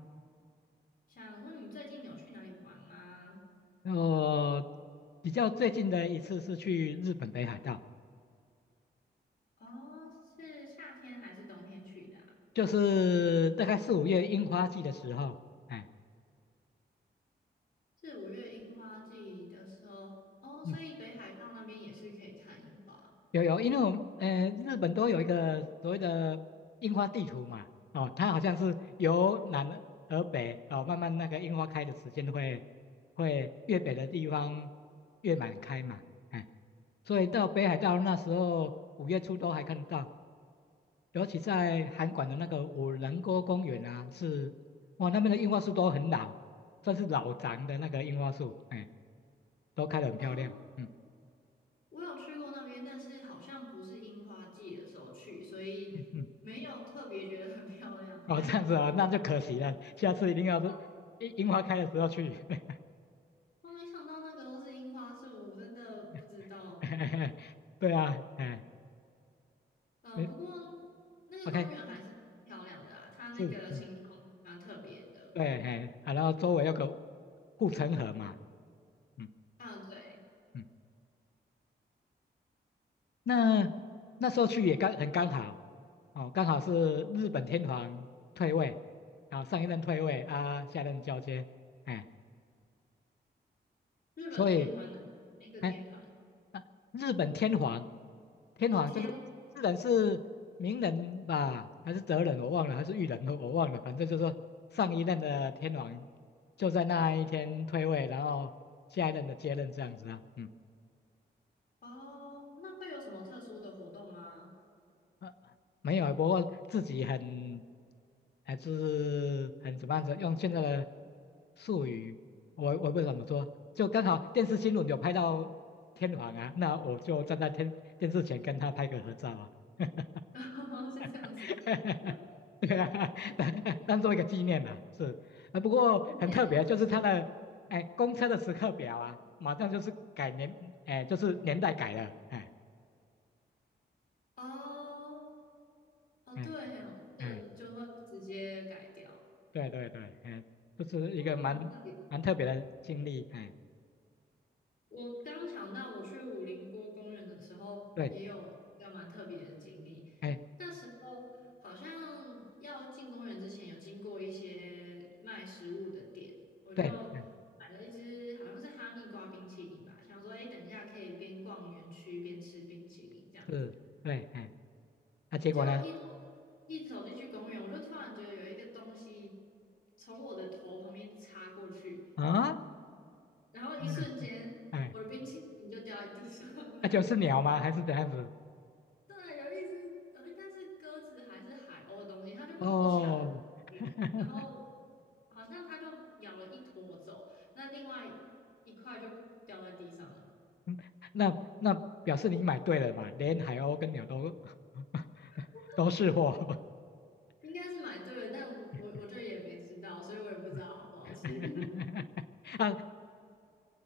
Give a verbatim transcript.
想问你最近有去哪里玩吗？呃，比较最近的一次是去日本北海道，哦，是夏天还是冬天去的啊？就是大概四五月樱花季的时候，哎，是五月樱花季的时候，哦，所嗯，以北海道那边也是可以看樱花。有有，因为我们呃日本都有一个所谓的樱花地图嘛，哦，它好像是由南而北，哦，慢慢那个樱花开的时间会会越北的地方越晚开嘛，哎，所以到北海道那时候五月初都还看得到，尤其在函馆的那个五人沟公园啊，是哇那边的樱花树都很老，算是老长的那个樱花树，哎，都开得很漂亮，哦，嗯。我有去过那边，但是好像不是樱花季的时候去，所以嗯嗯，没有特别觉得很漂亮的哦，这样子啊，感觉。那就可惜了，下次一定要是樱樱花开的时候去。我没想到那个都是樱花树，我真的不知道。对啊，哎，呃，不没过那个公，OK，园还是漂亮的啊，它那是，个形嗯，状蛮特别的。对，哎，啊然后周围有个护城河嘛，嗯啊，对，嗯，那那时候去也刚很刚好，哦，刚好是日本天皇退位，啊，上一任退位啊，下任交接，哎，日本所以，天团的那个天哎，团，啊，日本天皇，天哦，皇就是天，日本是明仁吧，还是哲仁我忘了，还是裕仁我忘了，反正就是说上一任的天皇就在那一天退位，然后下一任的接任这样子啊，嗯，哦，那会有什么特殊的活动吗？呃，没有，不过自己很，还是很怎么样子，用现在的术语，我我不知道怎么说，就刚好电视新闻有拍到天皇啊，那我就站在天电视前跟他拍个合照啊。是这样子，对啊，当当做一个纪念嘛，是。啊，不过很特别，就是它的哎公车的时刻表啊，马上就是改年，哎就是年代改了，哎哦，哦，哎对哦，哎，是就会直接改掉。对对对，哎，这是一个蛮蛮特别蛮特别的经历，哎，我刚想到我去武林国公园的时候，也对，有一个蛮特别的经历。哎那时候好像要进公园之前，有经过一些卖食物的店，我就对，嗯买了一只好像是哈密瓜冰淇淋吧，想说，哎，等一下可以边逛园区边吃冰淇淋这样子。是，对，哎，那结果呢？结果一走一走进去公园，我就突然觉得有一个东西从我的头旁边插过去，啊，然后一瞬间，哎，我的冰淇淋就掉在地上了。那就是鸟吗？还是怎样子？对，有一只呃，应该是鸽子还是海鸥的东西，它就跑抢我的哦，冰淇淋，然后好像它就咬了一坨走，那另外一块就掉在地上了。那那表示你买对了嘛，连海鸥跟鸟都都是货。应该是买对了，但我我就也没吃到，所以我也不知道好不好吃。啊，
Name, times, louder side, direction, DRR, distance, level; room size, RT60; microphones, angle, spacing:
voice 1, 1.1-3.4 9.6-12.3 18.0-20.1 20.4-23.1 50.2-50.5 51.9-56.1 56.4-58.5 60.6-60.7 63.6-66.8 70.0-70.7 71.3-72.1 72.4-75.4 79.6-80.2 94.2-95.0 95.4-96.0 98.7-99.2 111.8-114.5 130.3-131.5 132.0-132.4 132.9-133.0 136.1-136.4 136.7-136.8 144.4-145.3 146.3-149.2 151.2-151.9 154.9-157.8 158.1-158.5 158.8-160.2 160.6-161.3 161.6-166.3 166.6-167.1 167.6-173.6 175.5-176.1 176.7-179.3 180.0-182.0 183.5-184.5 184.9-187.0 189.1-193.2 193.7-193.8 194.2-194.6 195.3-198.2 198.6-199.2 199.5-200.3 205.3-205.8 207.4-211.7, left 2 dB, 50° left, -2 dB, 4.2 m, -45 dB
voice 2, 3.8-4.6 5.2-7.8 12.6-15.3 15.7-15.8 20.6-20.8 23.3-26.4 26.8-27.6 27.9-29.8 30.1-32.6 33.2-34.7 35.2-36.0 36.3-36.4 37.1-38.7 39.0-40.1 41.1-44.5 45.0-46.3 46.8-48.8 49.8-50.5 50.8-50.9 56.1-56.3 58.3-60.7 61.2-62.6 66.8-67.5 67.8-68.6 70.2-70.3 71.5-71.7 73.4-73.8 75.3-77.0 77.6-78.4 79.2-79.3 80.5-80.6 83.3-83.7 84.2-85.5 86.1-88.1 88.4-88.7 89.3-91.4 91.9-92.0 94.4-94.7 95.6-95.7 96.9-97.8 98.6-99.1 99.6-100.2 100.6-104.3 104.7-106.1 106.6-108.5 108.9-110.5 115.2-115.3 115.8-117.6 118.5-120.8 121.6-122.1 122.6-123.5 123.8-125.5 126.0-127.7 128.0-129.5 129.8-129.9 131.4-132.1 132.6-137.2 137.7-142.5 146.4-146.5 147.2-147.4 149.5-150.4 150.9-151.7 152.1-153.5 158.0-158.1 160.2-160.4 166.8-167.2 173.5-173.7 174.0-174.5 175.3-175.8 182.2-182.6 183.8-184.0 184.7-184.9 186.9-188.3 192.6-193.4 193.8-194.3 200.7-200.9 201.1-201.8 202.1-205.5 205.8-206.6 211.1-212.0 212.4-212.8, left 6 dB, 70° left, 11 dB, 0.7 m, -31 dB
24.0 x 8.7 x 6.7 m, 2.4 s
wide cardioid pair, 180°, 18 cm